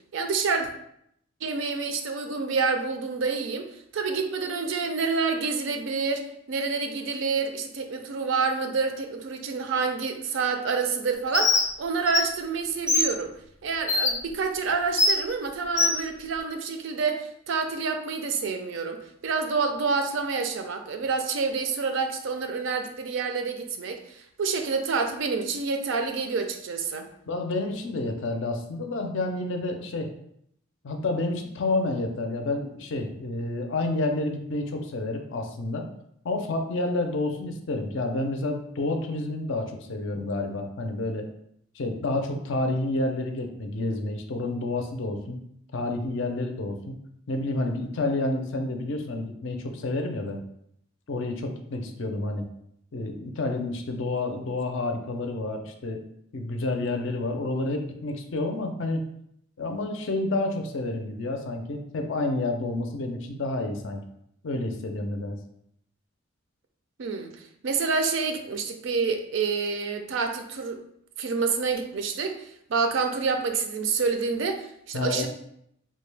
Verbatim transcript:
Yani dışarıda yemeğime işte uygun bir yer bulduğumda yiyeyim. Tabii gitmeden önce nereler gezilebilir, nerelere gidilir, işte tekne turu var mıdır, tekne turu için hangi saat arasıdır falan, onları araştırmayı seviyorum. Eğer birkaç yer araştırırım ama tamamen böyle planlı bir şekilde tatil yapmayı da sevmiyorum. Biraz doğa, doğaçlama yaşamak, biraz çevreyi sorarak işte onların önerdikleri yerlere gitmek. Bu şekilde tatil benim için yeterli geliyor açıkçası. Benim için de yeterli aslında da yani yine de şey, hatta benim için tamamen yeter ya. Ben şey e, aynı yerlere gitmeyi çok severim aslında. Ama farklı yerlerde olsun isterim. Ya ben mesela doğa turizmini daha çok seviyorum galiba. Hani böyle şey daha çok tarihi yerleri gitme, gezme, işte oranın doğası da olsun, tarihi yerleri de olsun. Ne bileyim hani bir İtalya, yani sen de biliyorsun hani gitmeyi çok severim ya ben. Oraya çok gitmek istiyordum hani. E, İtalya'nın işte doğa doğa harikaları var, işte güzel yerleri var. Oralara hep gitmek istiyorum ama hani ama şeyi daha çok severim gibi ya sanki. Hep aynı yerde olması benim için daha iyi sanki. Öyle hissediyorum nedense. Hmm. Mesela şeye gitmiştik, bir e, tatil tur firmasına gitmiştik. Balkan turu yapmak istediğimizi söylediğinde işte aşı, Ha,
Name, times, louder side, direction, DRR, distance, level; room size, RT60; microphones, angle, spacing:
voice 1, 0.1-0.7 1.4-13.3 13.6-27.1 67.0-67.3 67.6-70.8 71.2-75.3, right 4 dB, 60° right, 5 dB, 0.4 m, -28 dB
Bird, 11.3-11.6 12.1-12.2 12.9-13.0 13.9-14.1 15.0-15.1 15.8-15.9, left 3 dB, 15° left, 0.6 m, -21 dB
voice 2, 27.3-30.1 30.8-35.9 36.2-41.3 41.7-45.4 45.7-47.0 47.3-50.4 51.1-52.5 52.9-56.0 56.3-59.1 59.6-64.0 64.4-65.4 74.9-75.3, left 2 dB, 60° left, 5 dB, 0.4 m, -29 dB
3.7 x 2.2 x 3.2 m, 0.73 s
head